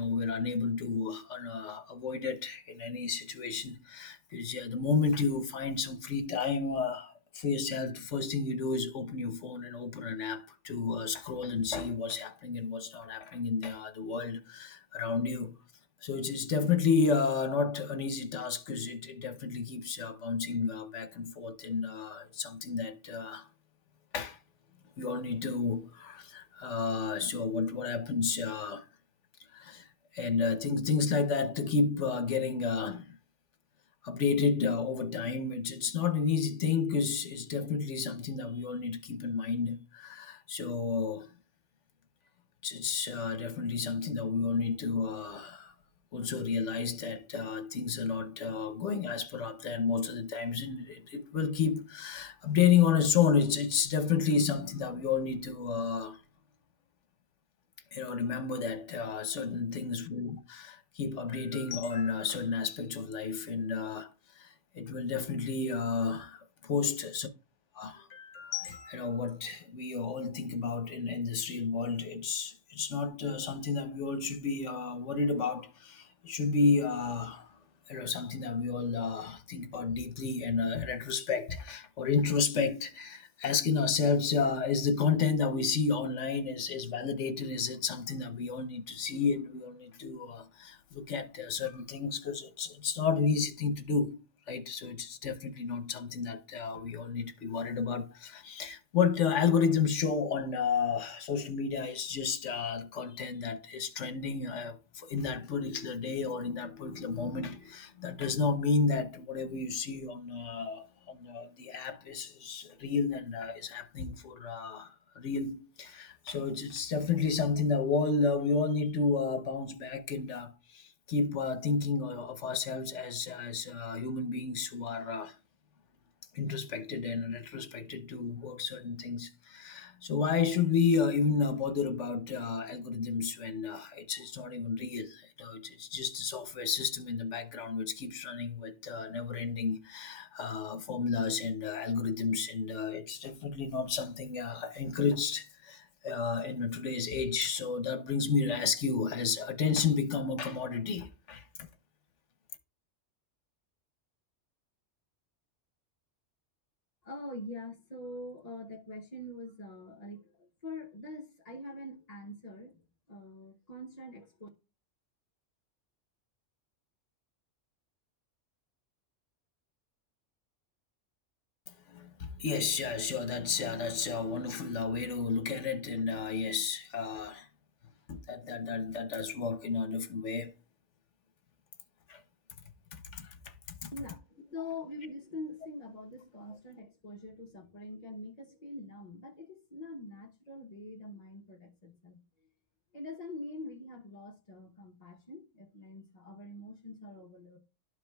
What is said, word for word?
we're unable to uh, avoid it in any situation. Because yeah, the moment you find some free time uh, for yourself, the first thing you do is open your phone and open an app to uh, scroll and see what's happening and what's not happening in the, uh, the world around you. So it's, it's definitely uh, not an easy task, because it, it definitely keeps uh, bouncing uh, back and forth, and uh, it's something that uh, we all need to. Uh, so what what happens? Uh, and uh, things things like that to keep uh, getting uh, updated uh, over time. It's it's not an easy thing, because it's definitely something that we all need to keep in mind. So it's, it's uh, definitely something that we all need to uh, also realize that uh, things are not uh, going as per our plan most of the times, and it, it will keep updating on its own. It's it's definitely something that we all need to. Uh, you know remember that uh, certain things will keep updating on uh, certain aspects of life, and uh, it will definitely uh, post some uh, you know what we all think about in, in this real world. It's it's not uh, something that we all should be uh, worried about. It should be uh, you know something that we all uh, think about deeply and uh, retrospect or introspect, asking ourselves, uh, is the content that we see online is, is validated? Is it something that we all need to see, and we all need to uh, look at uh, certain things, because it's, it's not an easy thing to do, right? So it's, it's definitely not something that uh, we all need to be worried about. What uh, algorithms show on uh, social media is just uh, the content that is trending uh, in that particular day or in that particular moment. That does not mean that whatever you see on uh, on uh, the app is, is real and uh, is happening for uh, real. So it's, it's definitely something that all uh, we all need to uh, bounce back and uh, keep uh, thinking of of ourselves as as uh, human beings who are uh, introspected and retrospected to work certain things. So why should we uh, even uh, bother about uh, algorithms when uh, it's it's not even real? You know, it's, it's just a software system in the background which keeps running with uh, never-ending uh, formulas and uh, algorithms, and uh, it's definitely not something uh, encouraged uh, in today's age. So that brings me to ask you: has attention become a commodity? Oh, yeah. So uh, the question was uh, like, for this, I have an answer. Uh, constant exposure. Yes, yeah, sure. That's uh, that's a wonderful uh, way to look at it, and uh, yes, uh, that, that that that does work in a different way. Yeah. So we were discussing about this constant exposure to suffering can make us feel numb, but it is not natural way the mind protects itself. It doesn't mean we have lost uh, compassion. It means our emotions are overloaded.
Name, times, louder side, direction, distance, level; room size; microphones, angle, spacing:
voice 1, 0.0-15.6 16.0-23.5 24.1-24.4 25.0-28.9 29.5-29.9 30.1-33.2 34.0-41.3 42.6-45.7 46.1-56.2 57.9-64.1 64.4-67.3 67.7-77.5 77.9-94.1 94.5-125.4 126.3-151.7 171.7-177.5 178.1-180.5 182.1-182.2 182.9-183.4 183.8-183.9, left 5 dB, 75° left, 1.2 m, -31 dB
voice 2, 157.0-164.5 183.9-192.2 192.9-197.6, left 2 dB, 35° left, 1.0 m, -44 dB
12.5 x 4.8 x 2.3 m
omnidirectional pair, 1.2 m